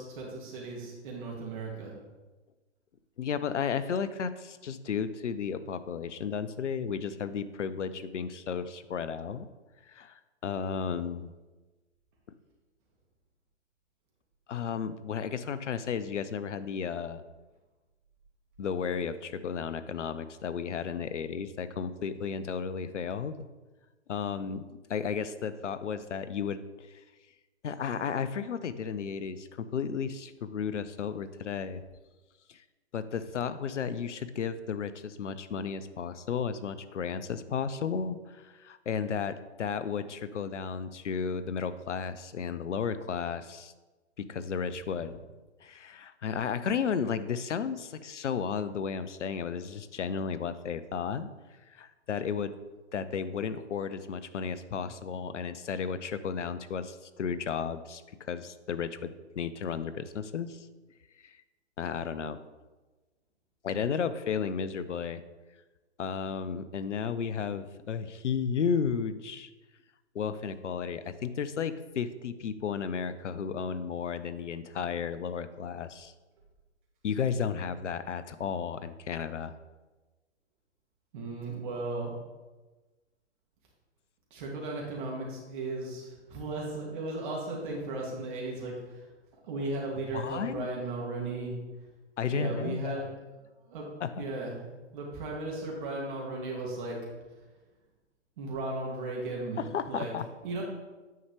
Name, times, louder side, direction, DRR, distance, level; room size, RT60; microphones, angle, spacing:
voice 1, 0.0-1.9 81.1-82.1 84.3-89.1 89.4-91.6 92.3-93.1 93.7-93.9 94.2-94.7 94.9-97.0 98.4-100.1 100.4-100.6, right 2 dB, 45° right, -2 dB, 2.5 m, -36 dB
voice 2, 3.2-9.5 9.9-11.3 14.5-17.2 18.6-23.4 24.1-27.0 27.6-31.8 32.5-32.6 32.9-43.7 44.2-45.2 45.6-51.3 51.7-52.5 52.9-58.0 58.3-60.7 61.2-61.4 61.8-62.4 63.6-65.2 66.0-69.5 70.1-76.1 77.0-79.5 90.1-90.7 92.2-93.1 94.0-94.2 99.6-100.2, left 6 dB, 80° left, 13 dB, 0.6 m, -33 dB
9.3 x 5.6 x 3.3 m, 1.2 s
hypercardioid pair, 130°, 36 cm